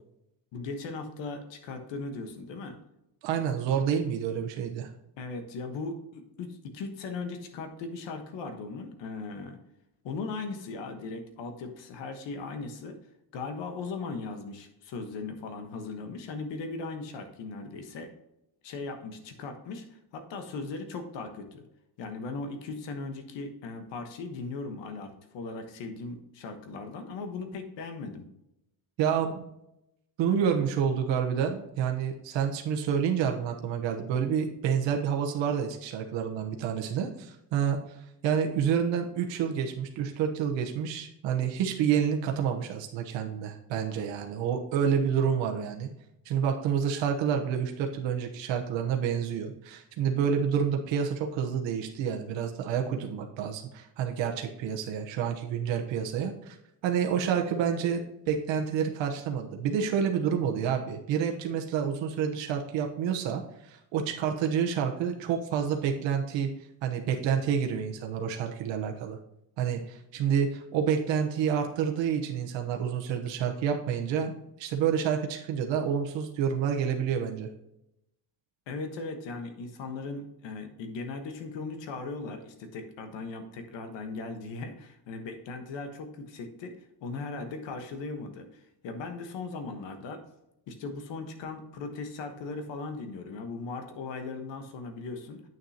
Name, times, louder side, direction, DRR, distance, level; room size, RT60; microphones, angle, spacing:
voice 1, 0.5-2.8 5.2-9.6 10.0-13.0 13.3-18.1 18.6-21.6 22.0-28.3 78.7-90.2 90.7-95.4, left 3 dB, 75° left, 6 dB, 1.3 m, -38 dB
voice 2, 3.2-4.9 29.0-29.3 30.2-38.0 38.2-45.9 46.2-56.6 56.8-58.0 58.3-66.5 66.8-69.2 69.6-74.3 74.6-77.5, right 7 dB, 80° right, 3 dB, 1.1 m, -28 dB
9.0 x 6.6 x 2.9 m, 0.85 s
cardioid pair, 180°, 44 cm